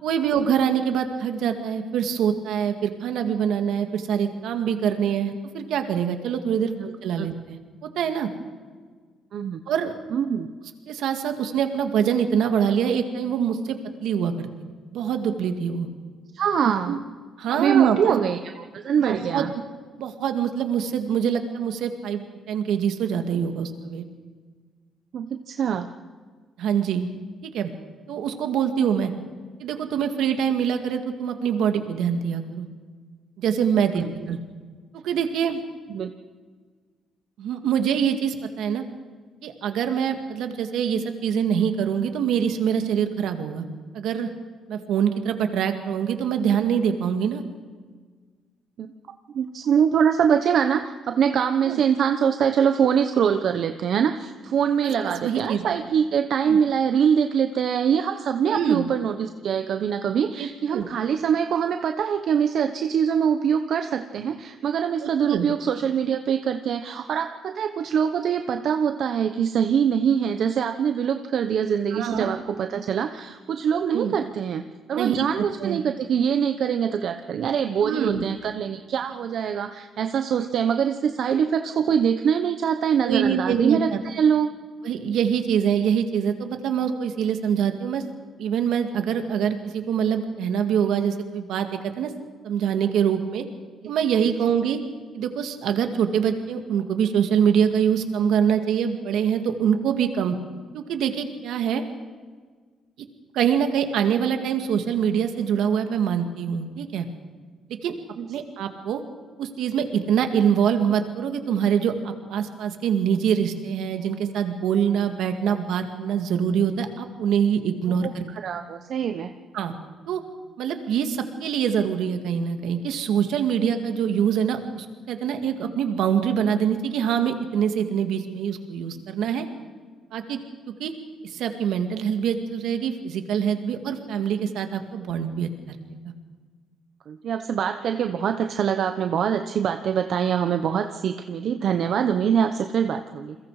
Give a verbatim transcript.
कोई भी हो घर आने के बाद थक जाता है, फिर सोता है, फिर खाना भी बनाना है, फिर सारे काम भी करने हैं, तो फिर क्या करेगा? चलो थोड़ी देर फ़ोन चला हुँ, लेते हैं, होता है ना? हुँ, हुँ, और हुँ, हुँ, उसके साथ-साथ उसने अपना वज़न इतना बढ़ा लिया, एक टाइम वो मुझसे पतली हुआ करती थी, बहुत दुबली थी वो। अच्छा, अभी हाँ, मोटी हो बहुत गई है वो, वज़न बढ़ गया? बहुत बहुत मतलब मुझसे मुझे लगता है मुझसे फ़ाइव टेन केजीज़ तो ज़्यादा ही होगा उसका वेट। अच्छा, हाँ जी, ठीक है। तो उसको बोलती हूँ मैं कि देखो तुम्हें फ्री टाइम मिला करे तो तुम अपनी बॉडी पे ध्यान दिया करो, जैसे मैं देती हूँ। क्योंकि देखिए बिल हु मुझे ये चीज़ पता है ना कि अगर मैं मतलब जैसे ये सब चीज़ें नहीं करूँगी तो मेरी स मेरा शरीर खराब होगा। अगर मैं फ़ोन की तरफ अट्रैक्ट रहूँगी तो मैं ध्यान नहीं दे पाऊँगी ना। समय थोड़ा-सा बचेगा ना, अपने काम में हाँ, से इंसान सोचता है चलो फ़ोन ही स्क्रॉल कर लेते हैं, है ना? फ़ोन में ही बस लगा बस देते वही हैं, अरे चीज़ है। भाई ठीक है, टाइम हुँ, मिला है, रील देख लेते हैं। ये हम सबने अपने हुँ, ऊपर नोटिस किया है कभी ना कभी कि हम बिल्कुल, खाली समय को हमें पता है कि हम इसे अच्छी चीज़ों में उपयोग कर सकते हैं, मगर हम इसका बिल्कुल। दुरुपयोग सोशल मीडिया पे ही करते हैं। और आपको पता है कुछ लोगों को तो ये पता होता है कि सही नहीं है, जैसे आपने विलुप्त कर दिया ज़िंदगी से जब हाँ, आपको पता चला, कुछ लोग नहीं हुँ, करते हैं। और वो नहीं जानबूझ के करते नहीं हैं। करते कि ये नहीं करेंगे तो क्या करेंगे? अरे बोर ही हुँ, होते हैं, कर लेंगे, क्या हो जाएगा? ऐसा सोचते हैं, मगर इसके साइड इफ़ेक्ट्स को कोई देखना ही नहीं चाहता है, कोई नहीं नज़रअंदाज़ी देखना में रखते चाहता। हैं लोग। वही यही चीज़ है यही चीज़ है। तो मतलब मैं उसको इसीलिए समझाती हूँ, मैं इवन मैं अगर अगर किसी को मतलब कहना भी होगा जैसे कोई बात एक कहते हैं ना समझाने के रूप में, तो मैं यही कहूँगी कि देखो स अगर छोटे बच्चे हैं उनको भी सोशल मीडिया का यूज़ कम करना चाहिए, बड़े हैं तो उनको भी कम। क्योंकि देखिए क्या है कि कहीं न कहीं आने वाला टाइम सोशल मीडिया से जुड़ा हुआ है मैं मानती हूँ, ठीक है? लेकिन अपने जी। आप को उस चीज़ में इतना इन्वॉल्व मत करो कि तुम्हारे जो आप आस-पास के निजी रिश्ते हैं, जिनके साथ बोलना, बैठना, बात करना ज़रूरी होता है, आप उन्हें ही इग्नोर वो करके खराब हो, सही में। हाँ, तो मतलब ये सबके लिए ज़रूरी है कहीं न कहीं कि सोशल मीडिया का जो यूज़ है ना, उसको कहते हैं ना एक अपनी बाउंड्री बना देनी चाहिए कि हाँ, हमें इतने से इतने बीच में ही उसको यूज़ करना है। बाकी क्योंकि इससे आपकी मेंटल हेल्थ भी अच्छी रहेगी, फिज़िकल हेल्थ भी और फैमिली के साथ आपका बॉन्ड भी अच्छा रहेगा। जी, आपसे बात करके बहुत अच्छा लगा, आपने बहुत अच्छी बातें बताई और हमें बहुत सीख मिली। धन्यवाद, उम्मीद है आपसे फिर बात होगी।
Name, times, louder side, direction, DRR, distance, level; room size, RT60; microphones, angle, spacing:
voice 1, 0.0-8.3 9.7-9.9 10.9-13.8 14.0-14.5 14.9-15.9 16.9-17.0 17.4-18.1 19.0-19.5 20.0-24.0 26.6-27.1 27.4-27.7 28.1-29.1 29.6-32.7 33.4-34.4 35.0-35.6 37.4-38.9 39.4-43.6 43.9-44.3 44.7-47.4 51.6-51.8 54.8-54.9 55.2-55.7 56.5-56.6 58.4-58.8 60.4-60.9 65.0-65.5 71.9-72.3 73.9-74.1 75.0-75.3 75.6-75.8 77.8-78.2 83.0-84.0 84.8-88.0 88.4-92.1 92.4-93.4 93.9-94.8 95.1-100.4 100.7-101.8 103.3-107.1 107.8-107.9 108.3-109.0 109.4-118.2 119.5-119.7 120.1-120.2 120.6-129.4 130.1-130.4 130.8-130.9 131.2-135.8, right 8 dB, 80° right, 6 dB, 2.2 m, -24 dB
voice 2, 10.1-10.5 16.3-17.0 17.5-19.5 25.1-25.9 34.0-34.1 35.9-36.1 48.8-48.9 49.3-74.6 74.9-84.5 108.2-108.4 118.0-119.3 137.1-143.4, right 7 dB, 65° right, 7 dB, 1.1 m, -24 dB
30.0 x 22.0 x 5.0 m, 1.5 s
cardioid pair, 90°, 0 cm